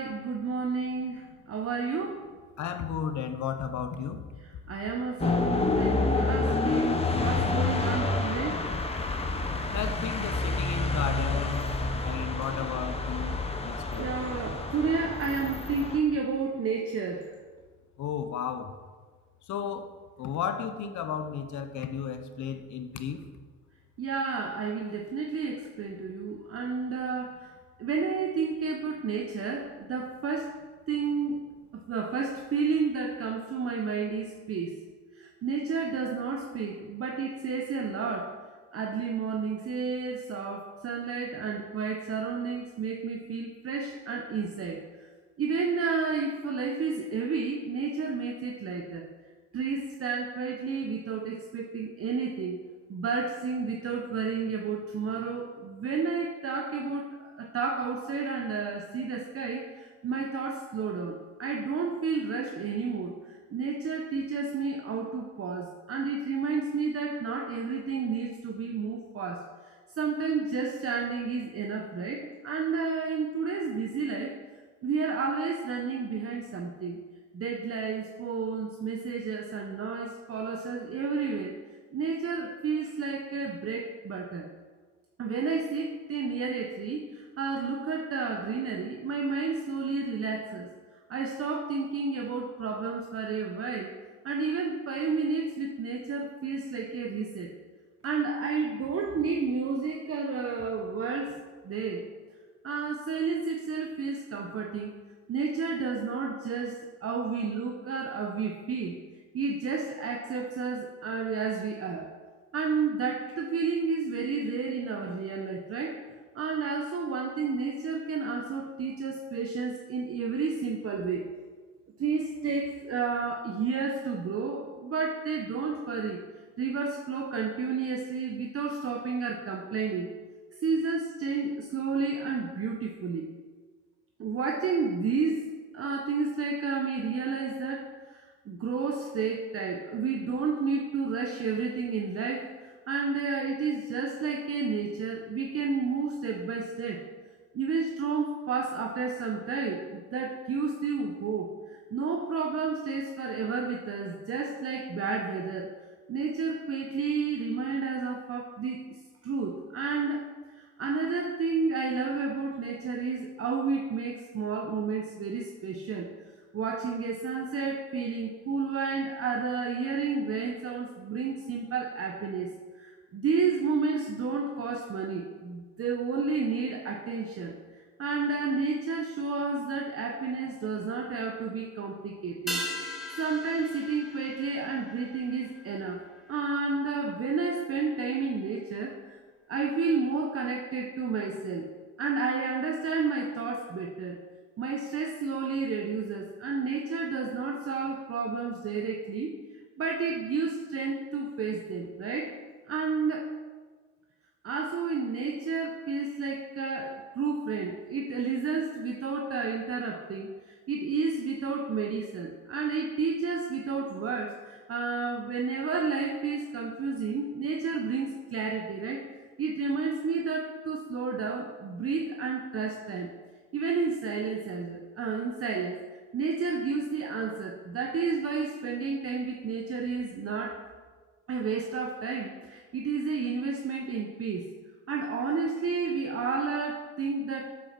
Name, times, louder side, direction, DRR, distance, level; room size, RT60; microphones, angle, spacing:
voice 1, 0.0-2.3 4.7-8.6 14.0-17.4 24.0-30.6 30.9-31.4 31.7-34.8 35.1-38.4 38.7-45.1 45.4-49.1 49.5-52.6 52.9-74.4 74.8-77.0 77.3-81.6 81.9-84.5 85.2-93.9 94.2-97.5 98.0-102.1 102.6-104.9 105.3-109.0 109.3-112.1 112.5-116.0 116.3-121.3 122.0-126.2 126.6-130.1 130.6-133.3 134.2-135.5 135.7-147.0 147.5-155.7 156.1-160.2 160.5-166.1 166.5-182.6 183.2-186.0 186.3-189.2 189.5-191.7 192.0-194.2 194.6-199.3 199.8-202.4 202.7-203.3 204.4-223.1 223.5-225.8 226.1-230.6 231.3-234.5 234.9-237.4, right 5 dB, 50° right, 2 dB, 0.9 m, -31 dB
voice 2, 2.6-4.3 9.7-11.6 12.0-14.1 18.0-18.8 19.4-23.3, left 8 dB, 70° left, 9 dB, 0.9 m, -34 dB
sound 1, 5.2-16.0, left 3 dB, 20° left, 1.0 m, -28 dB
sound 2, 182.5-187.2 187.4-187.5, equal, ahead, 1.9 m, -39 dB
8.5 x 6.0 x 5.8 m, 1.5 s
cardioid pair, 90°, 30 cm